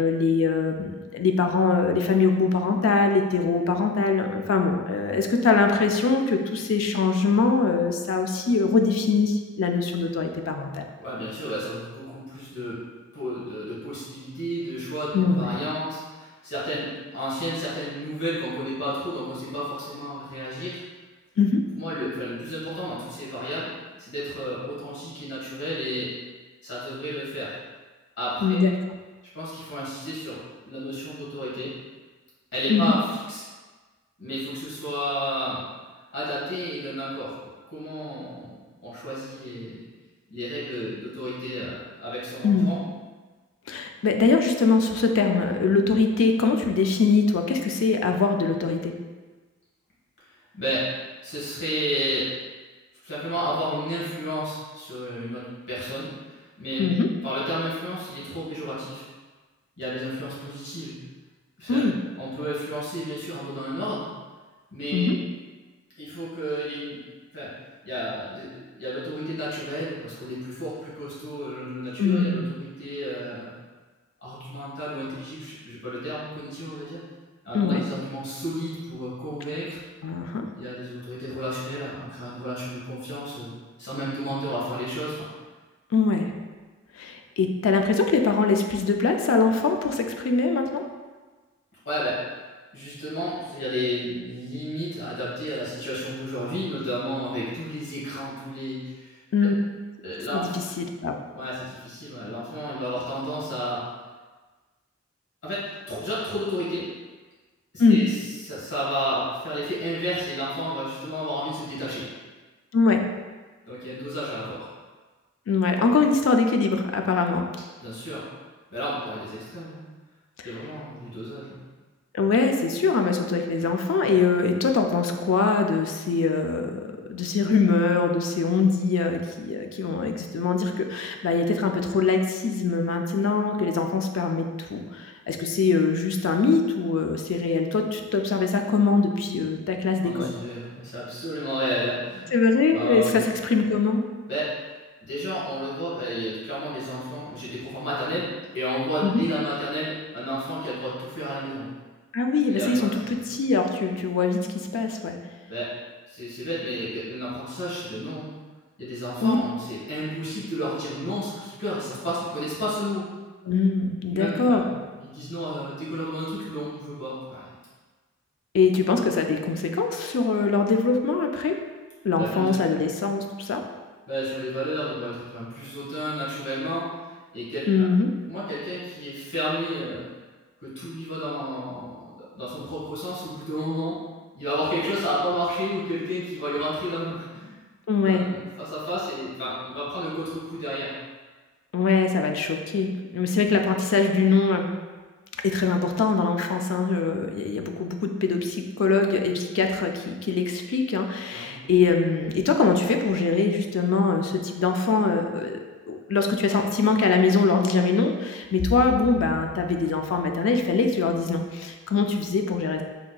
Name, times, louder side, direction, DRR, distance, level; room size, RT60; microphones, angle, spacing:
voice 1, 0.0-10.8 15.1-15.5 21.4-21.6 28.4-28.7 32.7-32.9 42.4-42.7 43.7-48.9 56.8-57.1 61.7-61.9 64.9-65.2 72.0-72.5 77.5-77.8 80.0-80.5 85.9-86.3 87.0-90.8 99.3-99.5 100.3-100.5 100.8-101.2 107.8-108.0 112.7-113.0 115.5-117.4 122.1-126.8 127.1-140.3 142.3-144.0 149.0-149.2 152.1-152.9 153.3-154.5 154.7-155.2 159.2-159.4 163.5-164.8 168.5-171.6 172.0-173.6 177.7-178.1 187.9-188.3 191.7-194.7 195.4-205.6 205.9-212.8, left 4 dB, 85° left, 5 dB, 0.3 m, -23 dB
voice 2, 11.0-12.8 13.1-20.8 21.7-23.7 24.0-26.1 26.6-27.5 28.2-28.6 29.3-31.7 32.5-33.0 33.3-33.5 34.2-35.6 36.1-37.3 37.7-39.8 40.3-42.8 50.5-50.9 51.2-52.3 53.0-56.8 57.2-59.1 59.8-61.0 61.6-61.8 62.2-64.1 64.7-65.1 66.0-67.0 67.3-67.5 67.8-73.5 74.2-77.0 77.4-79.8 80.5-85.3 91.8-92.2 92.7-99.2 100.0-100.7 101.3-103.8 105.4-106.9 107.9-108.1 108.4-112.1 113.7-114.7 117.8-118.2 118.7-119.8 120.4-121.6 140.0-142.3 142.7-143.3 144.3-144.5 145.0-151.7 152.5-153.4 155.5-155.7 156.1-158.3 158.8-163.1 164.1-164.7 165.0-167.5 172.1-172.8 174.1-177.7 178.2-180.0 180.6-184.0 184.3-187.6 188.0-190.9 201.3-201.7, equal, 60° left, -8 dB, 1.1 m, -31 dB
3.9 x 2.8 x 2.2 m, 1.3 s
head